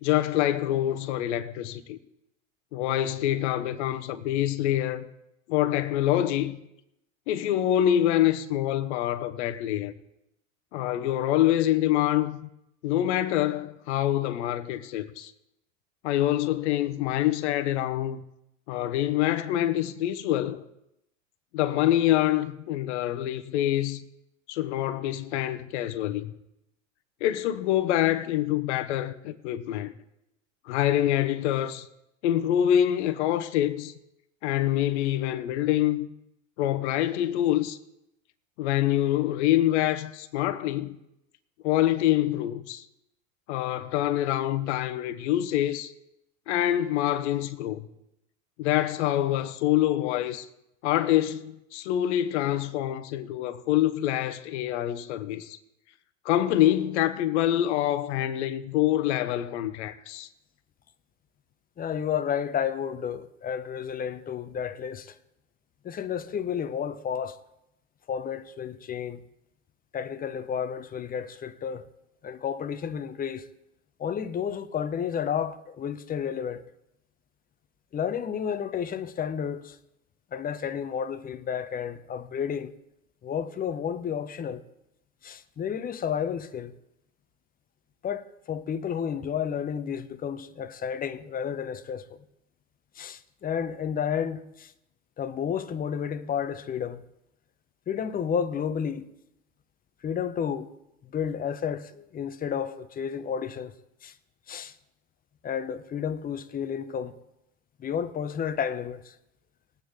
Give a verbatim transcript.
just like roads or electricity. Voice data becomes a base layer for technology. If you own even a small part of that layer, uh, you are always in demand, no matter how the market shifts. I also think mindset around uh, reinvestment is crucial. The money earned in the early phase should not be spent casually. It should go back into better equipment, hiring editors, improving acoustics, and maybe even building proprietary tools. When you reinvest smartly, quality improves, uh, turnaround time reduces, and margins grow. That's how a solo voice artist slowly transforms into a full-fledged A I service company capable of handling pro level contracts. Yeah, you are right. I would uh, add Resilient to that list. This industry will evolve fast, formats will change, technical requirements will get stricter, and competition will increase. Only those who continues adapt will stay relevant. Learning new annotation standards, understanding model feedback, and upgrading workflow won't be optional. They will be survival skill. But for people who enjoy learning, this becomes exciting rather than stressful. And in the end, the most motivating part is freedom. Freedom to work globally, freedom to build assets instead of chasing auditions, and freedom to scale income beyond personal time limits.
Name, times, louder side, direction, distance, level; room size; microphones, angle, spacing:
voice 1, 0.0-2.0 2.7-5.1 5.5-6.6 7.3-9.9 10.7-12.4 12.8-15.3 16.0-18.2 18.7-20.6 21.5-24.0 24.5-26.3 27.2-29.9 30.7-31.9 32.2-33.9 34.4-36.1 36.6-37.8 38.6-41.0 41.6-42.8 43.5-45.9 46.5-47.9 48.6-50.5 50.8-55.6 56.2-60.3, left 12 dB, 55° left, 1.0 m, -26 dB
voice 2, 61.8-65.1 65.8-67.4 68.1-69.2 69.9-71.8 72.2-73.5 74.0-76.6 77.9-79.8 80.3-82.7 83.2-84.6 85.2-86.7 88.0-92.2 93.0-94.7 95.2-97.0 97.9-99.1 100.0-100.7 101.0-103.7 104.0-104.1 104.5-104.7 105.4-107.1 107.8-109.1, left 8 dB, 20° left, 0.9 m, -31 dB
20.0 x 8.7 x 3.6 m
figure-of-eight pair, 85°, 40 cm